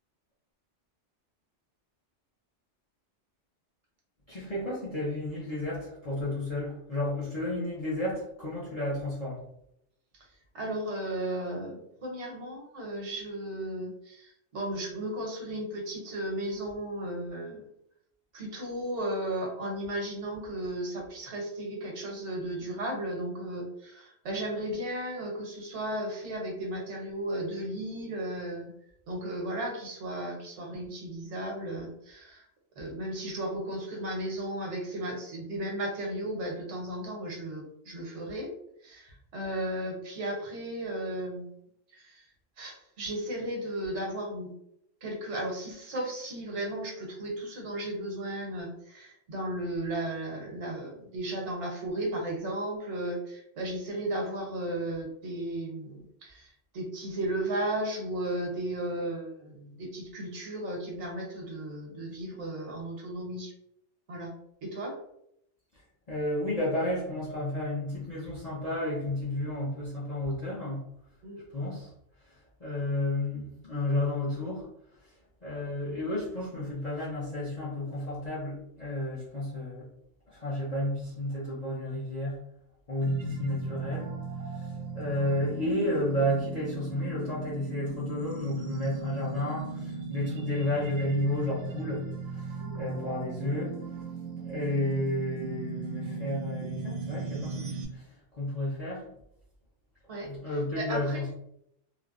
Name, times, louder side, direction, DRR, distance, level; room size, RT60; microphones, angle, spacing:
voice 1, 4.3-9.4 66.1-70.8 71.5-71.9 72.3-74.7 75.4-79.9 80.3-82.4 82.9-84.1 84.5-93.8 94.4-98.1 98.3-99.0 100.2-101.3, left 1 dB, 40° left, -7 dB, 0.7 m, -32 dB
voice 2, 10.1-17.7 18.3-28.7 29.1-32.4 32.8-38.5 38.8-41.5 41.9-42.3 42.6-44.5 45.0-63.5 64.1-64.3 64.6-65.0 71.2-71.4 92.6-92.8 100.1-101.2, right 1 dB, 75° right, 0 dB, 1.2 m, -35 dB
sound 1, 83.0-97.8, right 5 dB, 60° right, 0.6 m, -38 dB
3.3 x 2.1 x 2.4 m, 0.77 s
omnidirectional pair, 1.2 m